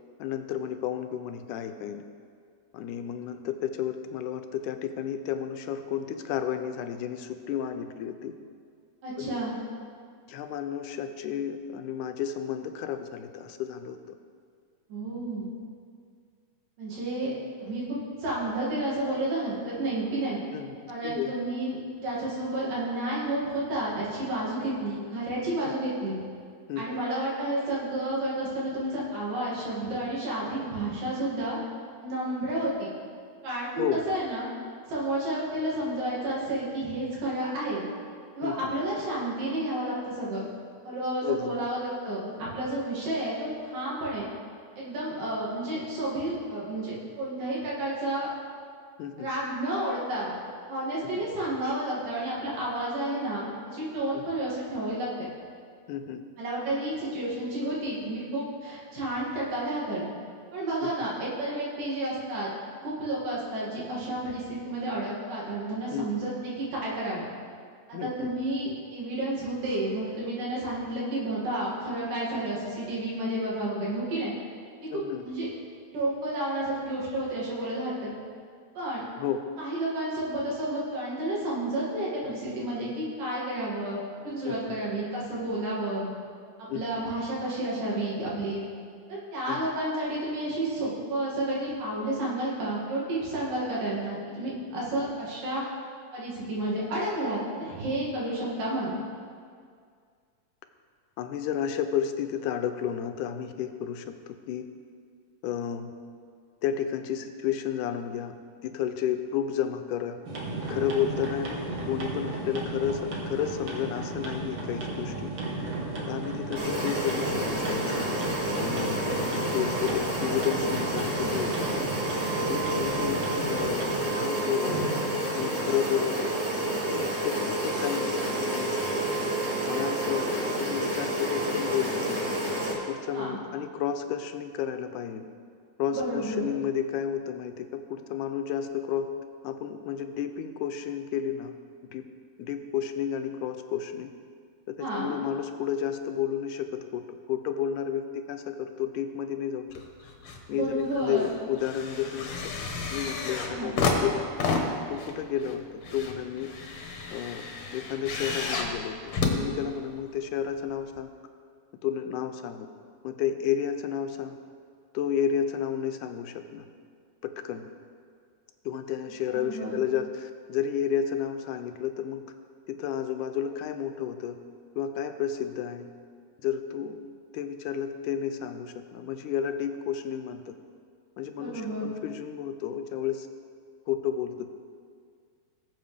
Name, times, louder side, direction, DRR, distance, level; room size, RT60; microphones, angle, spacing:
voice 1, 0.2-2.0 2.7-8.3 9.2-9.4 10.3-14.2 20.5-21.3 25.7-25.8 26.7-26.8 33.8-34.0 38.4-38.7 41.2-41.6 49.0-49.3 51.1-51.2 54.1-54.2 55.9-56.2 60.8-60.9 65.9-66.1 67.9-68.3 74.9-75.2 79.2-79.4 84.4-84.8 86.7-86.8 89.5-89.6 101.2-104.7 105.4-105.9 106.6-108.3 108.6-110.2 110.7-111.6 111.9-115.3 116.1-118.0 118.6-121.7 122.4-123.9 124.1-124.9 125.4-126.3 126.8-128.8 129.6-132.2 132.7-135.2 135.8-139.1 139.4-141.5 141.9-142.0 142.4-144.1 144.7-147.0 147.3-149.7 150.5-152.5 152.9-154.3 154.9-156.5 157.1-157.5 157.7-161.1 161.8-162.7 163.0-164.4 164.9-166.7 167.2-167.7 168.7-172.2 172.7-174.4 174.8-175.9 176.4-177.0 177.3-180.5 181.2-183.3 183.9-184.5, left 9 dB, 85° left, 8 dB, 2.1 m, -31 dB
voice 2, 9.0-9.6 14.9-15.5 16.8-20.4 20.9-26.2 26.8-31.6 32.0-32.9 33.4-34.5 34.9-37.9 38.4-40.5 40.8-44.3 44.8-48.3 49.2-50.4 50.7-55.1 56.4-60.1 60.5-62.5 62.8-67.3 67.9-74.3 74.8-75.5 75.9-77.9 78.8-79.0 79.6-84.0 84.2-86.1 86.6-88.7 89.1-95.7 96.1-99.0 133.1-133.4 135.9-136.4 144.8-145.1 150.5-151.3 153.5-153.8 169.3-169.7 181.4-181.9, right 1 dB, 90° right, -7 dB, 4.1 m, -31 dB
sound 1, 110.2-124.1, right 2 dB, 50° right, 1.9 m, -34 dB
sound 2, 116.6-132.7, right 1 dB, 30° right, 1.2 m, -29 dB
sound 3, 149.7-150.4 150.8-160.2 161.0-161.1, left 4 dB, 60° left, 2.0 m, -31 dB
19.5 x 7.5 x 3.4 m, 2.1 s
omnidirectional pair, 3.7 m